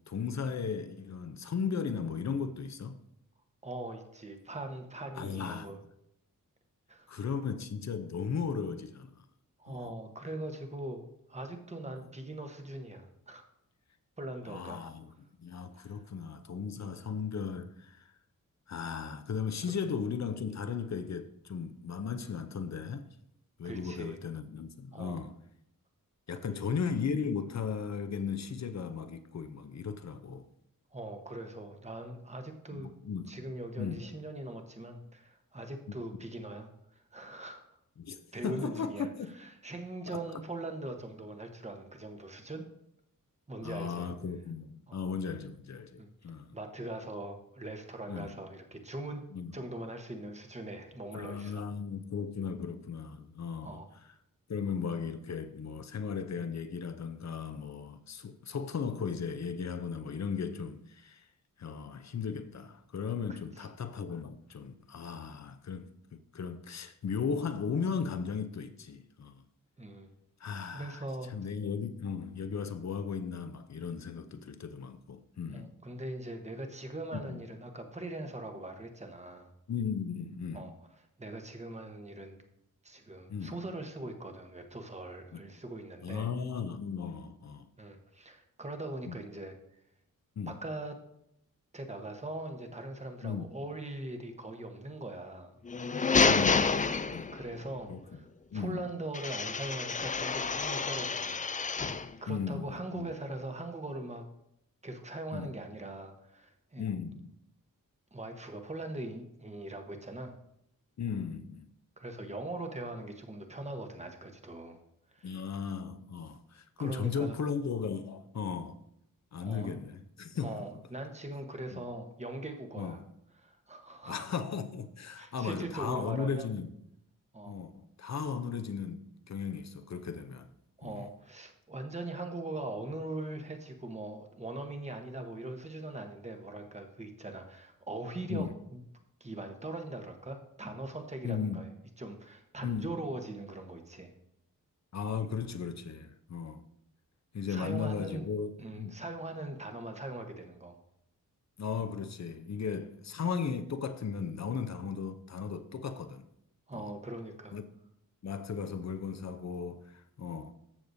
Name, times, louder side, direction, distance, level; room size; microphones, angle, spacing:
voice 1, 0.1-3.0 5.1-5.7 7.1-9.2 9.7-9.9 11.8-11.9 14.5-15.1 15.4-18.1 18.7-23.1 23.6-25.3 26.3-30.5 32.7-33.4 33.8-34.0 38.0-39.3 40.1-40.2 43.6-46.6 48.1-48.3 49.3-49.5 51.1-53.8 54.5-61.3 61.6-69.4 70.4-75.7 77.1-77.4 79.7-80.7 83.3-83.6 85.3-85.4 86.0-87.7 89.1-89.2 90.4-90.6 93.2-93.5 96.2-97.3 97.9-98.0 98.5-98.9 102.3-103.1 105.3-105.5 106.8-107.3 111.0-111.7 115.2-118.8 119.3-120.6 121.7-121.8 122.7-123.0 124.1-126.7 127.5-130.5 130.8-131.0 138.3-138.5 141.2-141.6 142.6-142.9 144.9-146.6 147.3-149.0 151.6-156.2 156.7-156.9 157.5-157.6 158.2-160.5, left 6 dB, 50° left, 0.7 m, -36 dB
voice 2, 3.6-5.8 6.9-7.2 9.6-13.4 14.2-14.8 15.8-16.0 16.7-17.0 19.7-19.8 23.6-24.2 24.9-25.2 26.4-26.6 30.9-32.9 33.3-37.6 38.3-39.1 39.4-42.6 43.5-44.1 44.9-45.0 46.0-46.1 46.5-49.2 49.5-51.6 53.6-53.9 63.3-63.7 69.8-70.1 70.7-71.3 75.5-79.5 80.5-80.7 81.2-82.4 82.8-86.3 87.8-89.6 90.5-91.0 91.7-95.5 97.3-98.3 98.5-101.4 101.8-104.2 104.8-106.9 108.1-110.4 112.0-114.8 115.1-115.3 116.8-117.4 119.4-119.8 120.4-123.0 123.4-124.2 125.2-126.5 127.3-127.6 130.8-138.8 139.2-141.7 142.0-144.1 147.5-148.3 148.6-150.8 156.7-157.6, right 2 dB, 20° right, 1.1 m, -41 dB
sound 1, 95.7-97.6 99.1-102.1, left 4 dB, 25° left, 0.4 m, -29 dB
14.5 x 6.6 x 2.7 m
wide cardioid pair, 105°, 34 cm